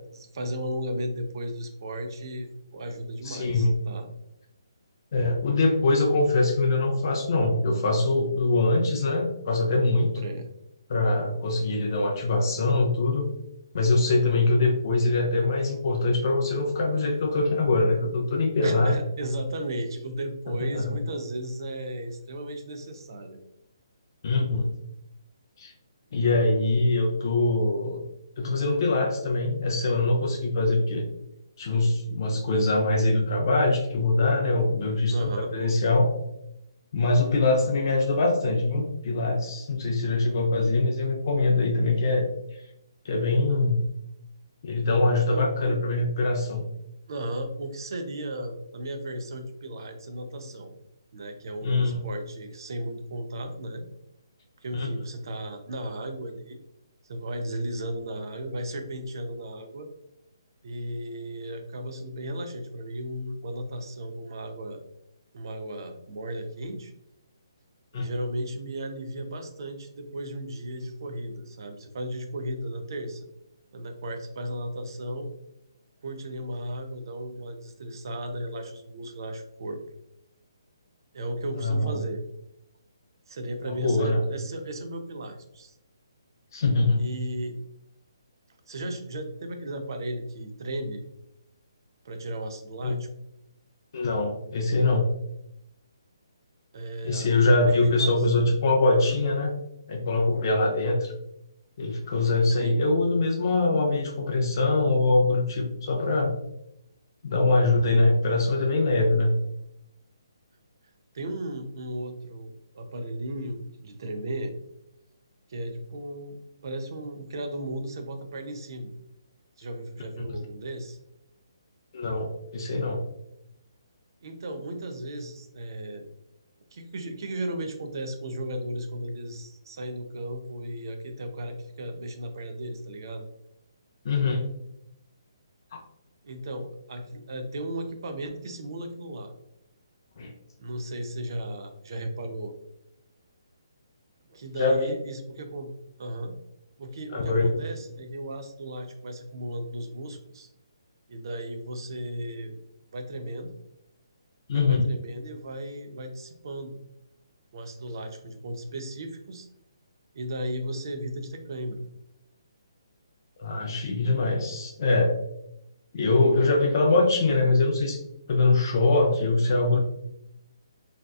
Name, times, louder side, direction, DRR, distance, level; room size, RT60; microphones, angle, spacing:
voice 1, 0.0-4.1 10.0-10.5 18.6-23.4 35.1-35.5 45.3-45.8 47.1-50.7 51.1-53.9 54.6-56.6 57.0-59.9 60.6-64.8 65.3-66.9 67.9-73.3 73.7-75.3 76.0-79.8 81.1-82.2 83.3-85.8 87.0-87.6 88.7-91.0 92.0-93.1 96.7-97.3 97.6-98.2 99.0-99.2 102.5-102.8 111.1-114.5 115.5-118.9 119.6-121.0 124.2-126.1 126.7-133.3 136.2-139.3 140.6-142.5 144.3-145.7 146.0-146.3 146.8-150.5 151.1-152.6 152.9-153.5 154.5-156.8 157.5-159.5 160.1-161.8, right 1 dB, 55° right, 6 dB, 0.4 m, -35 dB
voice 2, 3.2-3.8 5.1-10.1 10.9-13.3 13.7-19.0 20.5-21.1 24.2-24.7 25.6-25.7 26.1-28.0 28.4-31.1 31.6-36.1 36.9-42.3 43.0-43.8 44.6-46.7 51.6-52.0 54.7-54.9 67.9-68.1 81.6-82.0 83.7-84.2 86.5-87.1 92.8-93.0 93.9-95.0 97.0-99.5 99.9-101.1 101.8-106.3 107.2-109.3 120.2-120.3 121.9-123.0 134.0-134.4 135.7-135.8 140.2-140.3 144.6-144.9 147.1-147.5 154.5-154.8 163.4-165.2 165.9-168.0 168.3-169.8, left 2 dB, 50° left, 1 dB, 0.4 m, -23 dB
2.7 x 2.2 x 2.3 m, 0.83 s
hypercardioid pair, 155°, 2 cm